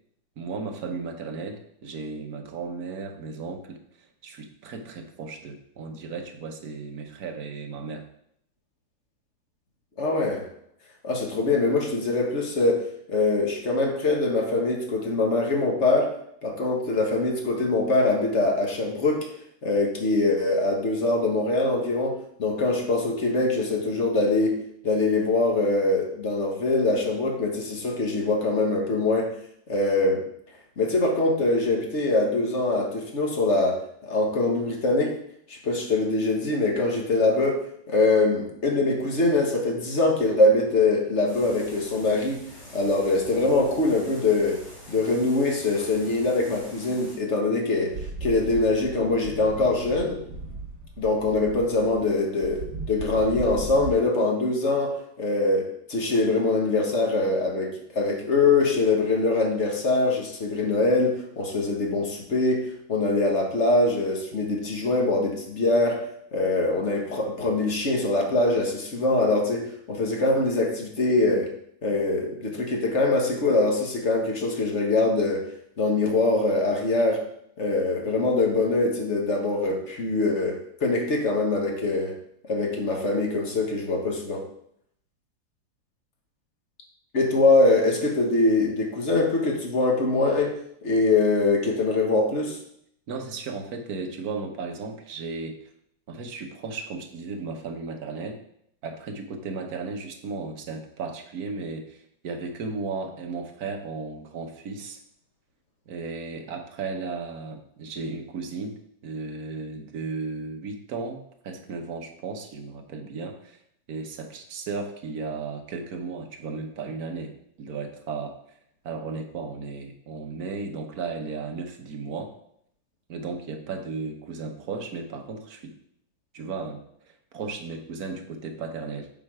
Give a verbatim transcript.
Moi, ma famille maternelle, j'ai ma grand-mère, mes oncles, je suis très très proche d'eux. On dirait, tu vois, c'est mes frères et ma mère. Ah ouais. Ah, c'est trop bien. Mais moi, je te dirais plus, euh, euh, je suis quand même près de ma famille du côté de ma mère et mon père. Par contre, la famille du côté de mon père habite à, à Sherbrooke, euh, qui est euh, à deux heures de Montréal environ. Donc, quand je passe au Québec, j'essaie toujours d'aller d'aller les voir euh, dans leur ville, à Sherbrooke. Mais tu sais, c'est sûr que j'y vois quand même un peu moins. Euh, mais tu sais, par contre, euh, j'ai habité à deux ans à Tofino, sur la, en Colombie-Britannique. Je sais pas si je t'avais déjà dit, mais quand j'étais là-bas, euh, une de mes cousines, elle, ça fait dix ans qu'elle habite euh, là-bas avec son mari. Alors, euh, c'était vraiment cool un peu de, de renouer ce, ce lien-là avec ma cousine, étant donné qu'elle qu'elle a déménagé quand moi j'étais encore jeune. Donc, on n'avait pas nécessairement de, de, de grands liens ensemble, mais là, pendant deux ans, euh, tu sais, je célébrais mon anniversaire euh, avec, avec eux, je célébrais leur anniversaire, je célébrais Noël, on se faisait des bons soupers, on allait à la plage, euh, se fumer des petits joints, boire des petites bières, euh, on allait pro- promener le chien sur la plage assez souvent, alors, tu sais, on faisait quand même des activités, euh, euh, des trucs qui étaient quand même assez cool, alors ça, c'est quand même quelque chose que je regarde euh, dans le miroir euh, arrière, euh, vraiment d'un bon œil, tu sais, de- d'avoir euh, pu euh, connecter quand même avec, euh, avec ma famille comme ça, que je vois pas souvent. Et toi, euh, est-ce que tu as des, des cousins un peu que tu vois un peu moins et euh, que tu aimerais voir plus? Non, c'est sûr, en fait, euh, tu vois, moi, par exemple, j'ai... En fait, je suis proche, comme je te disais, de ma famille maternelle. Après, du côté maternel, justement, c'est un peu particulier, mais il y avait que moi et mon frère, mon grand-fils. Et après, là, j'ai une cousine euh, de huit ans, presque neuf ans, je pense, si je me rappelle bien. Et sa petite sœur qui a quelques mois, tu vois, même pas une année. Elle doit être à... Alors, on est quoi? On est en mai, donc là, elle est à neuf dix mois. Et donc, il n'y a pas de cousins proches, mais par contre, je suis, tu vois, proche de mes cousins du côté paternel.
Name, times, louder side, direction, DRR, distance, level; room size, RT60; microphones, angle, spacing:
voice 1, 0.4-3.8 4.2-8.0 93.1-95.5 96.1-98.4 98.8-105.0 105.9-113.6 113.9-117.3 117.6-118.3 118.8-122.3 123.1-125.7 126.3-126.8 127.3-129.1, right 4 dB, 55° right, 4 dB, 1.4 m, -35 dB
voice 2, 10.0-10.5 11.0-16.1 16.4-19.3 19.6-29.3 29.7-30.2 30.8-35.2 35.5-42.4 42.7-44.6 44.9-50.2 51.0-71.5 71.8-75.5 75.8-77.2 77.6-82.1 82.5-84.4 87.1-92.6, left 2 dB, 40° left, 1 dB, 1.4 m, -23 dB
sound 1, 41.2-47.2, equal, 65° left, 3.1 m, -45 dB
sound 2, 47.9-53.9, right 3 dB, 85° right, 2.5 m, -37 dB
7.6 x 4.5 x 4.8 m, 0.70 s
omnidirectional pair, 2.1 m